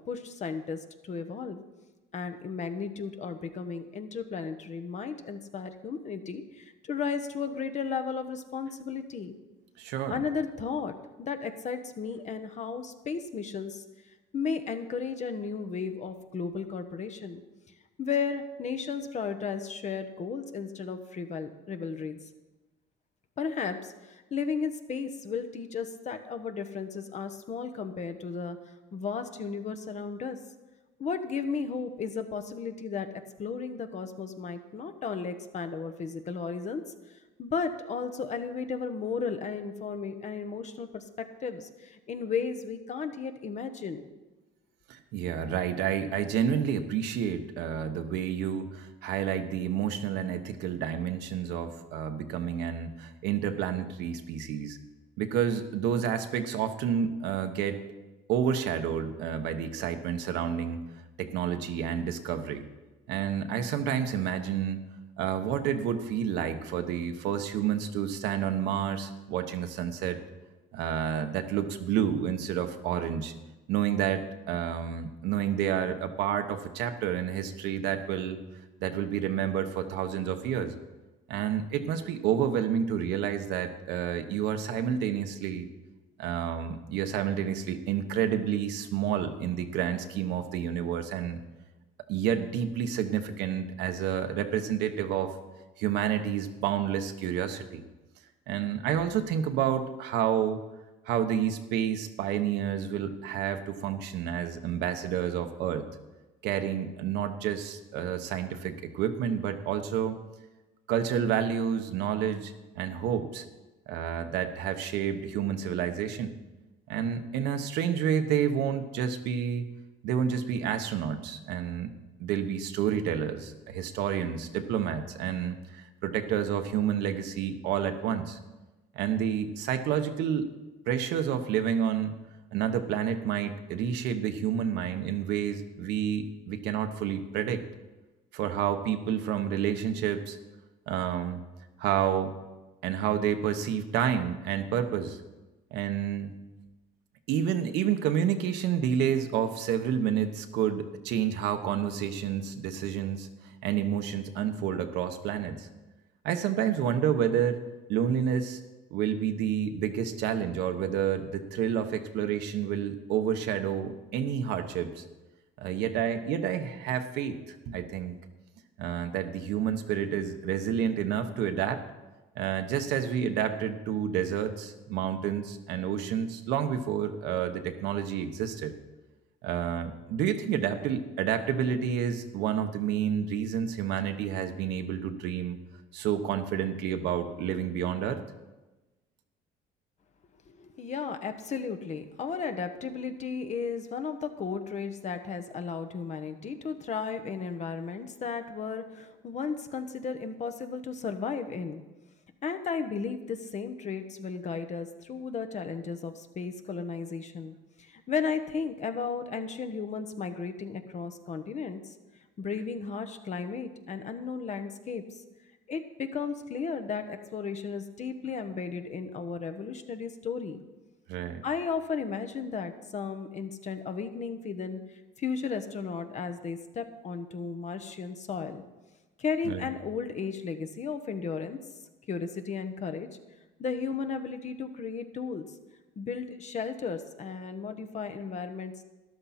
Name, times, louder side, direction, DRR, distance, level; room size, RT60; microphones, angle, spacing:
voice 1, 0.0-1.6 2.1-9.3 10.1-10.9 11.2-13.8 14.3-17.4 18.0-22.2 23.4-28.6 28.9-30.4 31.0-36.8 37.4-44.0 190.5-201.8 202.4-207.5 207.9-211.9 212.4-215.2 215.7-220.6 221.4-224.8 225.2-228.6 229.2-231.6 232.1-233.1 233.6-235.4 236.0-238.7, left 5 dB, 45° left, 9 dB, 1.1 m, -34 dB
voice 2, 9.8-10.2 44.9-54.8 55.2-57.8 58.3-60.8 61.2-62.7 63.1-64.8 65.2-70.2 70.7-73.3 73.7-78.4 78.8-80.7 81.3-85.7 86.2-91.4 92.1-95.4 95.8-97.8 98.5-100.6 101.1-105.9 106.4-110.2 110.9-113.5 113.9-116.3 116.9-119.6 120.0-121.9 122.2-128.4 128.9-130.5 130.9-132.2 132.5-137.6 138.3-140.4 140.9-141.4 141.8-142.4 142.8-145.2 145.7-146.3 147.3-153.3 153.6-155.7 156.2-157.6 157.9-158.6 158.9-165.0 165.6-168.1 168.8-171.8 172.3-178.7 179.4-185.6 185.9-188.2 221.1-221.4 229.4-229.7, right 9 dB, 90° right, 7 dB, 1.1 m, -29 dB
13.0 x 11.5 x 4.3 m, 1.1 s
cardioid pair, 110°, 17 cm